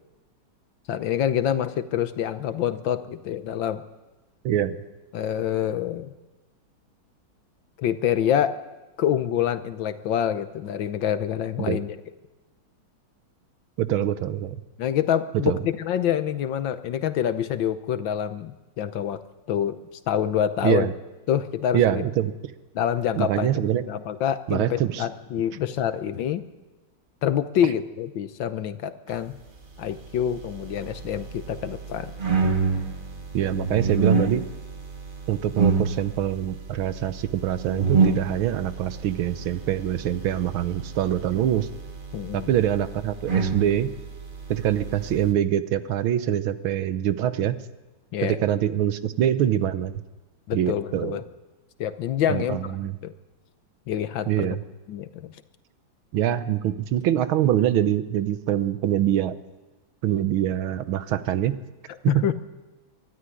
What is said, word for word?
Saat ini kan kita masih terus di angka bontot gitu ya dalam Iya. eh, kriteria keunggulan intelektual gitu dari negara-negara yang Betul. lainnya gitu. Betul, betul, betul. Nah, kita Betul. buktikan aja ini gimana. Ini kan tidak bisa diukur dalam jangka waktu setahun dua tahun. Iya. Tuh kita harus Iya, lihat betul. dalam jangka Makanya panjang sebenarnya apakah makanya itu- investasi besar ini terbukti gitu bisa meningkatkan I Q kemudian S D M kita ke depan. Ya, makanya saya bilang tadi untuk mengukur sampel realisasi keberhasilan itu tidak hanya anak kelas tiga S M P, dua S M P yang makan setahun dua tahun lulus, Hmm. tapi dari anak kelas satu S D ketika dikasih M B G tiap hari Senin sampai Jumat ya, Ya, ketika nanti lulus S D itu gimana? betul, Gitu. betul, betul. Setiap jenjang ya Hmm. gitu. Dilihat Iya. perkembangannya gitu. Ya mungkin mungkin Akang berusaha jadi jadi pem- penyedia penyedia masakan ya.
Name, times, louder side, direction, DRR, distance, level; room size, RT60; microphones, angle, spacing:
voice 1, 0.9-3.8 5.1-6.1 7.8-8.6 9.0-11.9 14.8-19.2 19.5-19.8 20.1-20.9 21.3-22.0 22.7-23.5 23.9-26.4 27.2-29.4 29.8-32.1 42.1-42.5 48.1-48.4 50.5-51.2 51.8-52.6 53.0-53.1 53.9-54.5 54.9-55.3 62.1-62.3, left 10 dB, 65° left, 12 dB, 1.5 m, -26 dB
voice 2, 4.4-4.8 11.6-11.8 13.8-14.6 15.4-15.6 20.6-20.9 21.7-22.3 23.2-23.8 24.5-25.1 33.3-34.4 35.3-41.7 42.3-43.9 44.5-47.6 48.2-50.0 50.5-51.2 52.3-53.0 54.3-54.6 56.1-59.4 60.0-61.6 62.0-62.3, right 11 dB, 75° right, 13 dB, 1.6 m, -24 dB
sound 1, 29.9-45.3, right 4 dB, 30° right, 1.3 m, -28 dB
23.0 x 12.5 x 9.8 m, 1.1 s
omnidirectional pair, 2.3 m